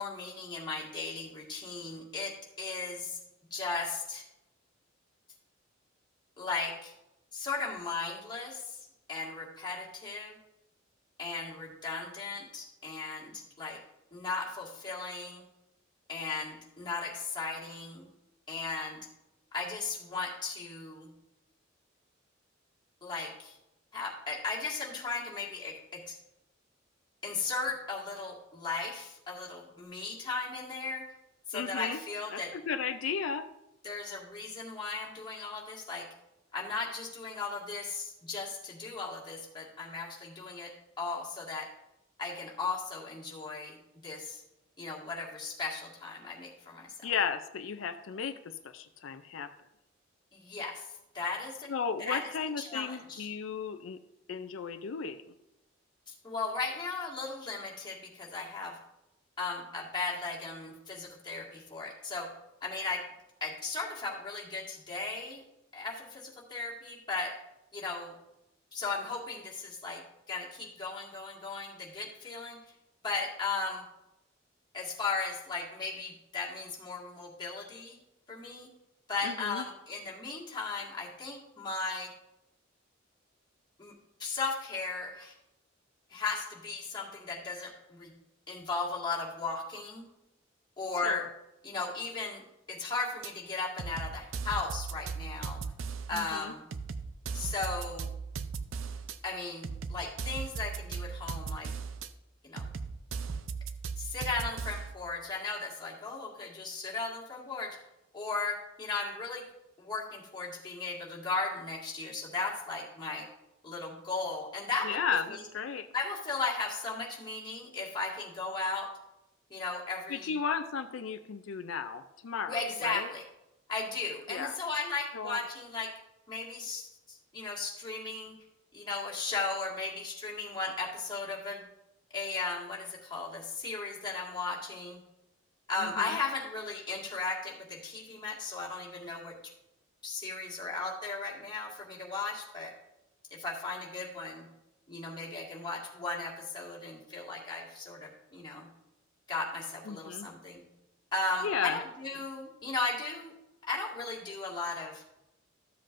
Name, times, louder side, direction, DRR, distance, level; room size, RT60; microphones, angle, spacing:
voice 1, 0.0-3.2 3.5-4.2 6.4-6.9 7.3-8.8 9.1-10.4 11.2-13.8 14.1-15.4 16.1-18.1 18.5-19.0 19.5-21.1 23.0-23.6 23.9-26.2 27.2-31.0 31.5-32.5 33.8-36.1 36.5-41.7 42.2-43.8 44.0-44.4 44.8-47.0 50.3-50.9 51.1-51.7 52.0-53.3 56.1-58.8 59.4-62.3 62.6-63.0 63.4-65.4 65.7-67.3 67.7-68.1 68.7-70.0 70.3-72.6 73.0-73.8 74.7-78.0 78.3-78.7 79.1-82.1 83.8-83.9 84.2-85.3 86.1-88.1 88.5-90.1 90.8-91.3 91.6-95.6 96.1-96.7 97.3-98.1 99.2-101.7 102.4-102.7 104.0-107.8 108.1-109.4 109.8-113.3 113.6-115.4 115.9-118.9 119.5-120.3 122.5-123.2 123.7-125.9 126.3-128.3 128.7-131.6 132.1-135.0 135.7-139.4 140.0-142.7 143.3-144.5 144.9-148.7 149.3-150.6 151.1-153.3 153.6-155.0, left 4 dB, 25° left, -4 dB, 1.9 m, -36 dB
voice 2, 31.5-32.0 32.3-33.5 47.0-49.5 51.7-54.0 54.3-55.2 79.2-79.6 91.0-91.3 96.1-96.5 114.8-115.9 120.1-123.1 124.3-124.6 125.1-125.4 135.8-136.2 149.9-150.3 151.4-151.8, left 6 dB, 85° left, 9 dB, 0.5 m, -34 dB
sound 1, 93.2-93.3 93.8-96.2 96.7-99.2 99.6-102.1 102.6-104.9, right 5 dB, 80° right, 0.5 m, -37 dB
13.5 x 7.5 x 2.6 m, 0.91 s
head